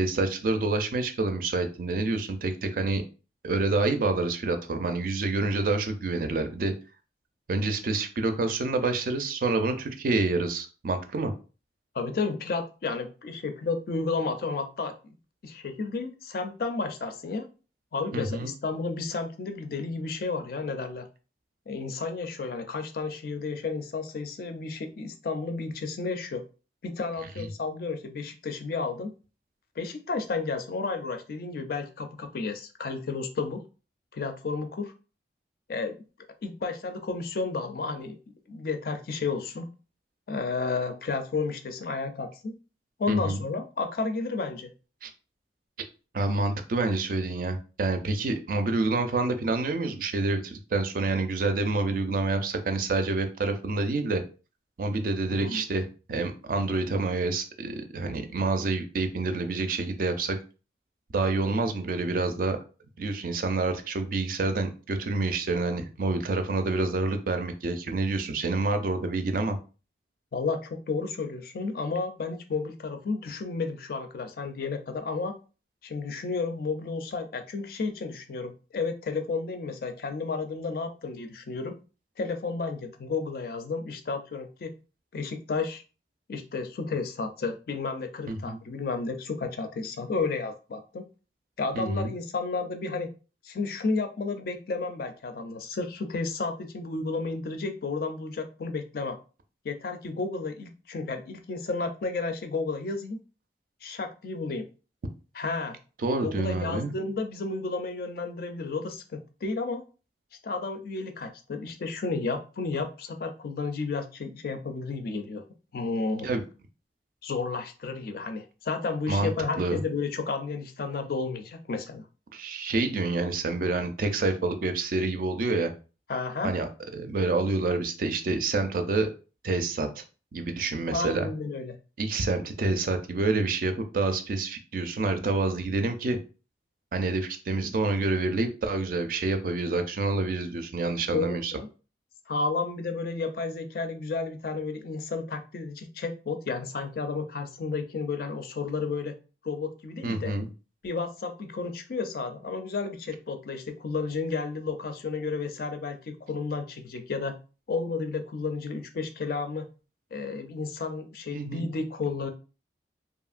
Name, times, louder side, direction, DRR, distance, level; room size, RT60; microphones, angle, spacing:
voice 1, 0.0-3.0 3.4-6.7 7.5-11.3 18.1-18.5 27.4-27.5 43.1-43.4 45.0-45.1 46.1-54.2 54.8-60.4 61.1-62.6 63.0-69.6 88.3-88.6 91.7-92.1 106.0-106.9 116.2-116.4 119.1-119.8 122.3-125.7 126.4-129.1 129.4-130.0 130.3-131.3 132.0-136.2 136.9-141.5 150.0-150.5 161.3-161.7, right 3 dB, 50° right, 7 dB, 0.4 m, -28 dB
voice 2, 11.9-15.1 15.4-17.5 17.9-21.1 21.7-26.4 26.8-29.1 29.8-33.6 34.1-34.9 35.7-36.0 36.4-38.2 38.5-39.7 40.3-42.6 43.0-44.7 55.2-55.6 70.3-75.4 75.8-81.8 82.2-84.7 85.1-85.8 86.3-91.1 91.6-93.1 93.4-99.2 99.6-103.2 103.8-104.7 105.3-105.8 106.2-109.8 110.4-115.4 115.7-116.3 117.2-122.0 126.1-126.6 130.9-131.8 141.1-141.7 142.3-149.1 149.4-150.3 150.8-157.3 157.7-159.7 160.1-162.3, left 4 dB, 55° left, 7 dB, 0.4 m, -32 dB
2.8 x 2.5 x 2.4 m, 0.34 s
head